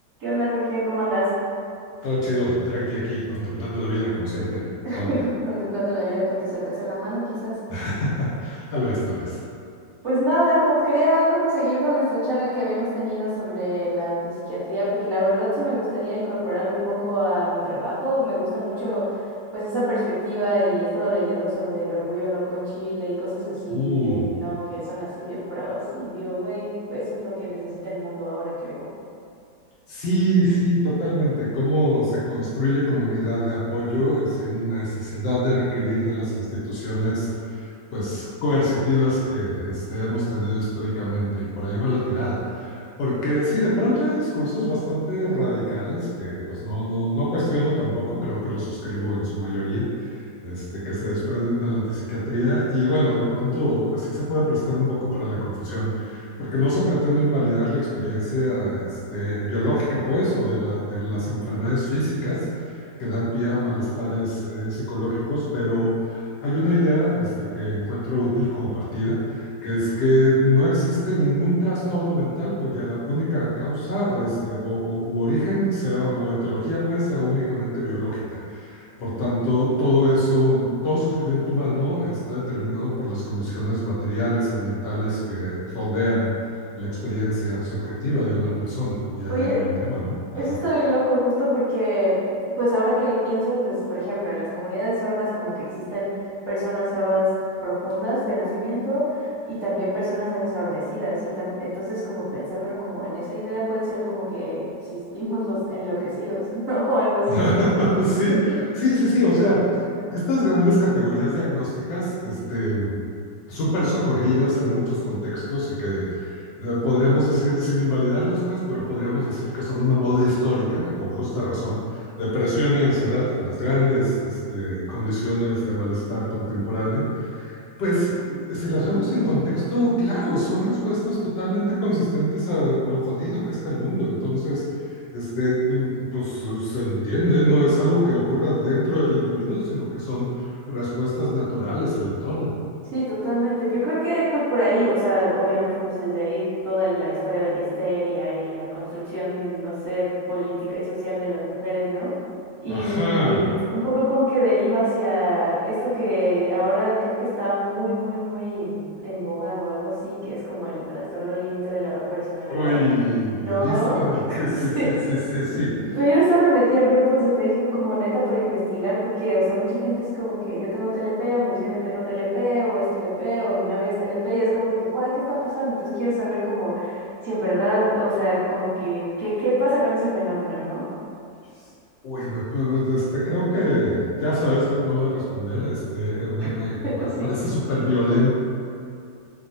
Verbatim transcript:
¿Qué onda, Jorge? ¿Cómo andas? Todo chido, tranqui aquí, disfrutando la vida como siempre. ¿Qué onda? Contemplando la vida con tu cerveza en la mano, quizás. Tal vez, tal vez. Pues nada, como quería como seguir con nuestra charla que habíamos tenido sobre la neuropsiquiatría, porque la verdad sí me gustaría incorporarlo un poco a mi trabajo. Me gusta mucho pues esa perspectiva y he estado leyendo sobre el orgullo no cognitivo y cosas así, Uh, ¿no? Que son así bien pros y digo, güey, eso es lo que necesita el mundo ahora, creo. sí, sí, totalmente. Cómo se construye comunidad de apoyo sin necesidad de requerir de las instituciones, pues, coercitivas que este, hemos tenido históricamente. Y por ahí va la tirada. Porque sí, de pronto hay discursos bastante radicales que, pues, no, no, no cuestiono tampoco, creo que los suscribo en su mayoría. Este, que se desprenden de la antipsiquiatría y bueno, de pronto pues sí se puede prestar un poco para la confusión, porque no se pretende invalidar la experiencia este, biológica pues, o de, la- de las enfermedades físicas que dan pie a malestares eh, psicológicos, pero hay una idea este, que encuentro útil compartida, que es que no existe ningún trastorno mental cuya única causa este, o, o- u origen sea, o etiología pues, sea únicamente biológica. Por tanto, todo eso, todo sufrimiento humano está determinado por las condiciones materiales, ambientales que rodean la experiencia subjetiva de una persona. Y ahí va Oye, el tema, ¿no? eso Ajá. está bien loco, justo porque, pues ahora que lo pienso, pues por ejemplo, en las comunidades sordas como que existen personas sordas profundas de nacimiento y también personas ensordecidas. Y tam- entonces como pensarlo como en esa idea puede ser como que existimos los enloquecidos, ¿no? O algo así. Sí, sí, sí, sí. O sea, estas grandes categorías diagnósticas, este, súper socorridas en muchos contextos y que eh, podríamos decir, sin invalidarlas, pues, pero podríamos decir que son una moda histórica y con justa razón. Depresión y ansiedad, las grandes este, condiciones de malestar contemporáneo, pues si las vemos en contexto, claro, son respuestas totalmente consistentes a lo jodido que está el mundo. Entonces, este, mm, pues se entiende, no es algo que ocurra dentro del individuo, sino que son respuestas naturales al entorno. Sí, totalmente. Yo creo que pues por ahí, o sea, obviamente pues desde ahí toda la historia de la histeria y la construcción, no sé, política y social de las mujeres, ¿no? Y Ajá. un poco como que deriva hacia esto que ahora creo que está muy, muy, muy en boga o algo así, que es como el trastorno límite de la personalidad, Uy, ¿no? listo. Sí, sí, sí, sí, sí. Pero eso me metí a grupos de Facebook como neta por investigar, porque, o sea, mucha gente es como que yo tengo T L P, o pues yo no tengo T L P, o es T L P, o mi novia es T L P, y es como que, guau, ¿qué está pasando? Entonces quiero saber como si en verdad, o sea, como que, ¿qué, qué pasa con ese fenómeno, no? Uy, pues, pues, este, creo que ya sabes cómo voy a responder, este, Hernán, me, me Sí. parece súper violento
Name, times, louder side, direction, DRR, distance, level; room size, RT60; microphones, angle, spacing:
voice 1, 0.2-1.3 4.8-7.6 10.0-19.1 19.5-28.8 89.3-89.6 90.4-92.2 92.6-96.1 96.5-97.3 97.6-107.5 142.9-152.1 152.6-153.4 153.7-158.8 159.0-162.8 163.4-164.0 164.3-164.9 165.4-180.9 186.4-186.5 186.8-187.3, equal, 50° right, -14 dB, 1.5 m, -24 dB
voice 2, 2.0-4.7 4.9-5.1 7.7-9.4 23.7-24.3 29.9-86.3 86.8-90.6 107.3-109.7 110.1-112.9 113.5-142.5 152.7-153.5 162.5-166.0 182.0-188.3, equal, 85° left, -8 dB, 1.5 m, -24 dB
3.4 x 2.3 x 2.6 m, 2.4 s
omnidirectional pair, 1.9 m